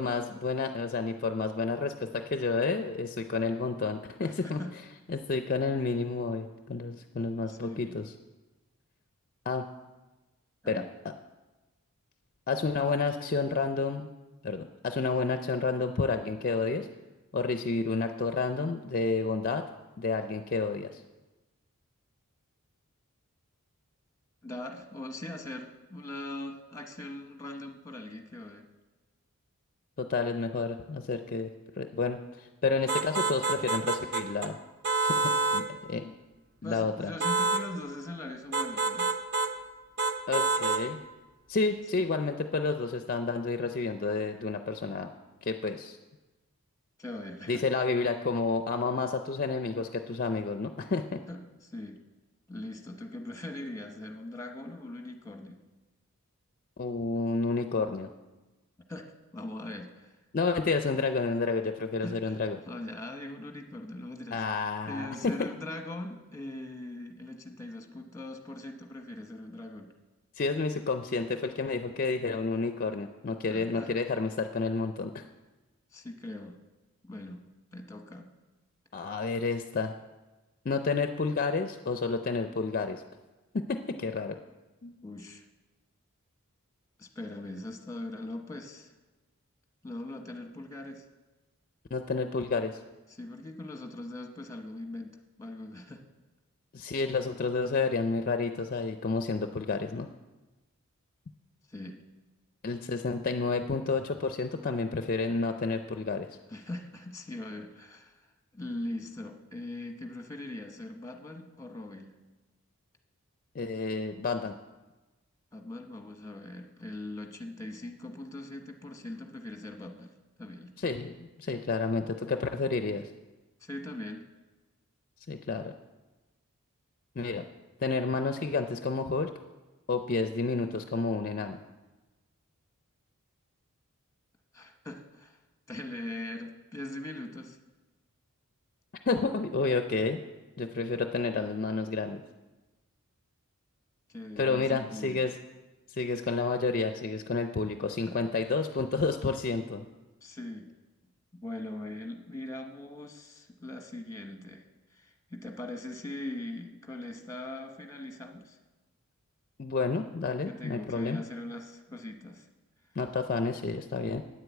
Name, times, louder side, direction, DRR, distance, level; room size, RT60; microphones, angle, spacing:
voice 1, 0.0-4.6 5.1-8.1 9.5-9.7 10.7-11.1 12.5-14.1 14.4-16.9 17.3-19.6 20.0-21.0 30.0-31.5 31.8-34.6 35.2-35.6 35.9-36.2 36.6-37.1 40.3-41.0 41.5-45.1 45.4-46.0 47.5-51.2 56.8-58.1 60.3-62.6 64.3-65.5 70.4-75.3 78.9-79.9 80.7-83.0 83.5-84.4 84.8-85.0 91.9-92.8 96.7-100.1 102.6-106.3 113.5-114.5 120.8-123.1 125.3-125.7 127.2-127.5 127.8-129.3 129.9-131.6 139.1-140.2 140.6-142.2 144.4-145.4 145.9-149.8 159.6-161.2 163.0-164.2, left 4 dB, 40° left, 7 dB, 0.5 m, -30 dB
voice 2, 4.2-4.7 7.5-7.9 10.6-10.9 24.4-28.7 36.6-39.2 41.9-42.1 47.0-47.6 51.1-52.0 52.5-55.6 58.9-60.1 62.0-64.4 64.9-69.9 73.5-73.9 75.9-76.6 77.0-77.4 77.7-78.3 85.0-85.4 87.0-88.9 89.8-91.0 93.1-96.0 101.7-102.0 106.5-108.3 108.5-112.1 115.5-120.1 120.4-120.7 123.6-124.2 134.5-135.4 135.7-137.6 144.1-145.2 148.1-148.2 150.2-150.7 151.4-154.6 154.9-158.6 160.5-162.5, left 1 dB, 15° left, 4 dB, 1.1 m, -41 dB
sound 1, 32.9-34.5 34.8-35.7 37.2-37.7 38.5-39.5 40.0-40.9, right 3 dB, 50° right, 0.8 m, -28 dB
9.7 x 8.0 x 8.2 m, 1.1 s
head